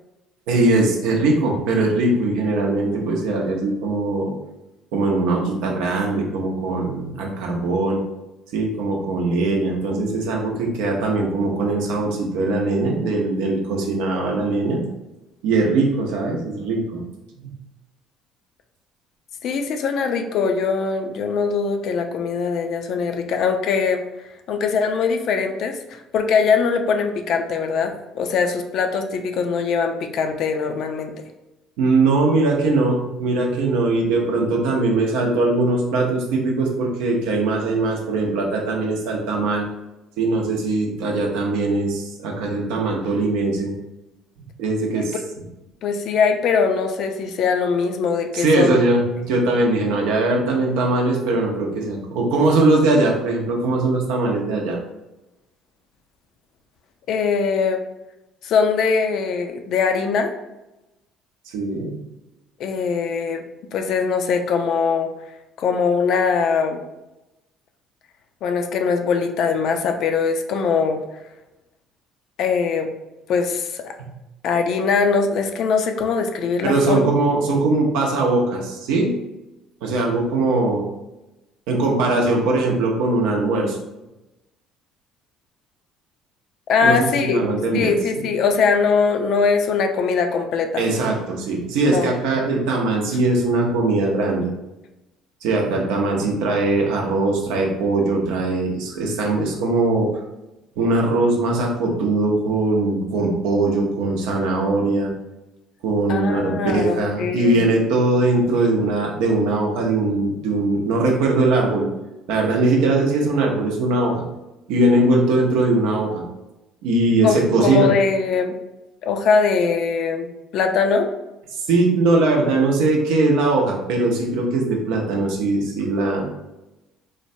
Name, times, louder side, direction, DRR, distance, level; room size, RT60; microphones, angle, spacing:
voice 1, 0.5-4.3 4.9-8.0 8.5-14.8 15.4-17.0 17.4-17.5 31.8-39.6 40.2-43.7 44.6-45.1 48.3-54.8 61.5-61.9 74.0-74.1 76.6-79.1 79.8-80.9 81.7-83.8 86.8-87.9 90.8-94.5 95.4-100.1 100.8-105.1 105.8-111.9 112.3-114.2 114.7-116.2 116.8-117.9 121.7-126.2, right 2 dB, 75° right, 0 dB, 0.6 m, -20 dB
voice 2, 19.4-24.0 24.5-31.1 44.9-45.0 45.8-48.8 57.1-57.8 58.4-60.3 62.6-63.4 63.7-65.1 65.6-66.8 68.4-71.0 72.4-72.9 73.3-73.9 74.4-77.0 86.7-87.4 87.7-90.8 91.9-92.1 106.1-107.6 117.2-118.6 119.0-121.1, left 5 dB, 65° left, 6 dB, 0.4 m, -21 dB
3.1 x 2.1 x 2.6 m, 0.98 s
hypercardioid pair, 65°, 0 cm